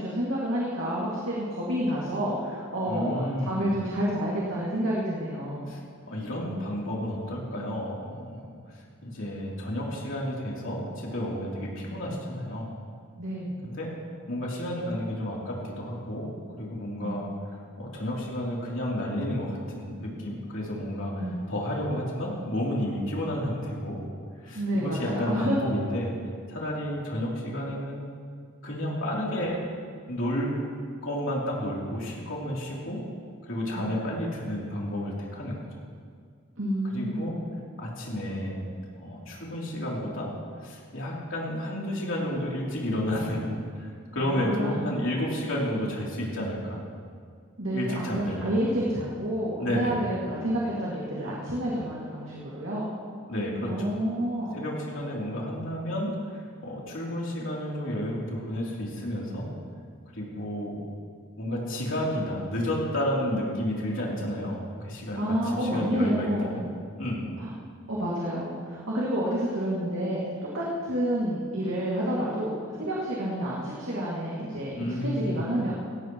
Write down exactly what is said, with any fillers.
좀 생각을 하니까 확실히 좀 겁이 나서 어 잠을 음. 좀 잘 자야겠다는 생각이 드네요. 어 이런 방법은 어떨까요? 어 이제 저녁 시간이 돼서 집에 오면 되게 피곤하시잖아요. 네. 근데 뭔가 시간이 가는 게 좀 아깝기도 하고, 그리고 뭔가 음. 어 저녁 시간을 그냥 날리는 것 같은 느낌. 그래서 뭔가 더 음. 하려고 하지만 몸은 이미 피곤한 상태고, 네 이것이 약간 맞아요. 반복인데, 차라리 저녁 시간에는 그냥 빠르게 놀 것만 딱 놀고 쉴 거면 쉬고, 그리고 잠에 빨리 드는 방법을 택하는 거죠. 그리고 음. 아침에 어 출근 시간보다 약간 한두 시간 정도 일찍 일어나는 그럼에도 한 아. 일곱 시간 정도 잘 수 있지 않을까? 네. 일찍 아 이렇게 잠들면. 아예 일찍 자고 해야 네네. 될 그런 생각했던 일들을 아침에 좀 하는 방식으로요? 네 그렇죠. 어. 새벽 시간에 뭔가 한다면 어 출근 시간을 좀 여유롭게 보낼 수 있으면서, 그리고 뭔가 지각이다, 늦었다라는 느낌이 들지 않잖아요, 그 시간 아 아침 어 시간 여유가 있다면. 맞네요. 음. 어 맞아요. 아 그리고 어디서 들었는데 똑같은 일을 하더라도 새벽 시간이나 아침 시간에 이제 이 스케줄이 음. 많으면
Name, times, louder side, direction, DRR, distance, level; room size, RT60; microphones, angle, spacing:
voice 1, 0.0-5.7 13.2-13.7 17.0-17.2 21.2-21.4 24.5-25.7 33.7-33.9 36.6-37.3 44.2-45.0 47.6-52.8 53.7-54.6 65.1-66.6 67.4-67.5 67.9-70.2 70.5-74.7 75.0-75.7, equal, 65° right, -6 dB, 2.5 m, -29 dB
voice 2, 2.8-3.6 5.7-5.8 6.1-12.7 13.6-13.9 14.3-16.3 16.5-17.3 17.8-24.0 24.4-26.1 26.5-28.0 28.6-29.6 30.1-30.5 31.0-33.0 33.4-35.6 36.9-37.3 37.8-38.6 38.9-40.3 40.6-43.5 43.7-46.8 47.7-48.5 49.6-49.9 53.3-54.0 54.5-59.5 60.1-60.8 61.4-66.6 67.0-67.3 74.7-75.4, left 1 dB, 60° left, -4 dB, 3.4 m, -31 dB
17.5 x 16.5 x 3.1 m, 2.1 s
head